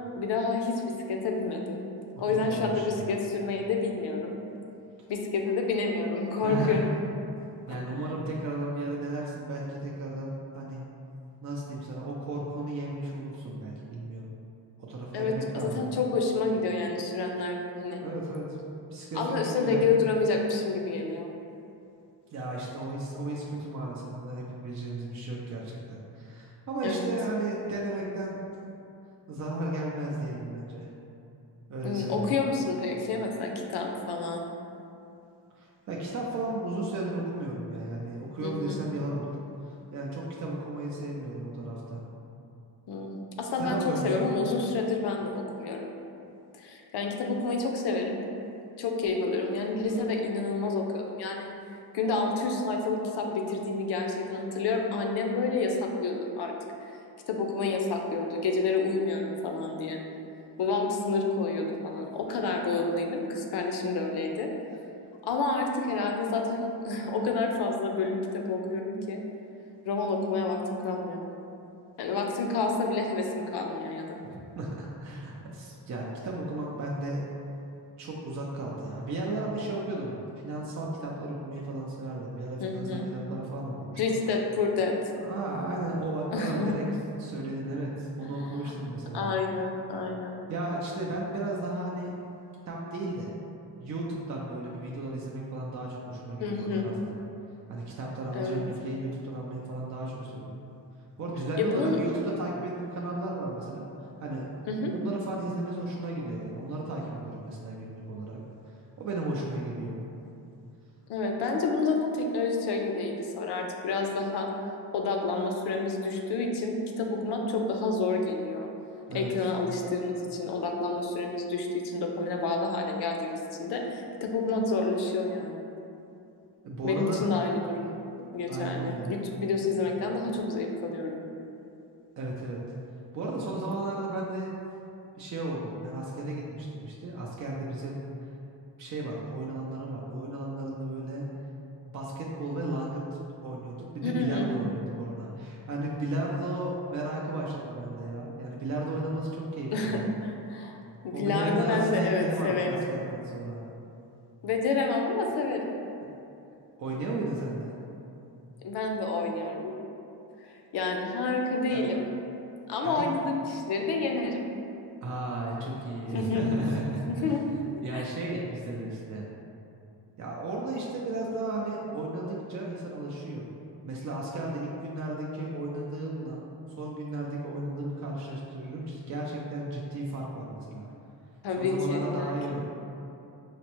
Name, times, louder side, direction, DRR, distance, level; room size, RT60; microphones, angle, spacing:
voice 1, 0.2-1.8 2.2-4.4 5.1-6.9 7.7-7.8 15.1-18.0 19.1-21.3 26.8-27.1 31.8-34.5 38.4-38.8 42.9-45.9 46.5-48.2 48.8-51.5 51.9-56.5 57.3-60.0 60.6-64.5 65.2-69.2 69.8-71.3 72.0-74.2 82.6-83.1 84.0-84.9 86.3-86.7 89.1-90.5 96.4-97.0 98.3-98.6 101.6-102.0 104.7-104.9 111.1-114.5 114.9-118.7 119.1-125.7 126.8-131.2 144.0-144.5 149.7-150.8 151.0-152.8 154.4-155.6 158.6-159.7 160.4-162.0 162.7-164.5 166.1-166.4 166.9-167.4 167.9-168.0 181.4-182.3, left 3 dB, 70° left, 2 dB, 0.5 m, -29 dB
voice 2, 2.4-3.1 6.4-6.8 7.7-10.8 11.4-14.3 14.8-15.9 18.0-18.5 18.9-19.8 22.3-28.4 29.3-30.9 31.7-32.3 35.5-39.3 39.9-42.0 43.6-44.3 74.2-77.2 78.0-84.2 85.2-86.8 87.2-89.3 90.5-92.1 92.7-93.3 93.8-97.2 97.7-100.6 101.2-103.9 104.2-104.4 104.9-108.4 109.0-110.0 119.1-119.3 126.6-127.3 128.5-129.1 132.2-132.6 133.1-134.5 135.2-137.9 138.8-141.3 141.9-143.0 143.4-150.0 151.1-153.6 156.8-157.7 161.7-161.9 162.8-163.1 165.0-169.3 170.2-173.5 173.8-176.4 176.8-180.9 181.5-182.6, right 2 dB, 45° right, -3 dB, 0.4 m, -34 dB
4.3 x 2.0 x 2.9 m, 2.7 s
cardioid pair, 95°, 41 cm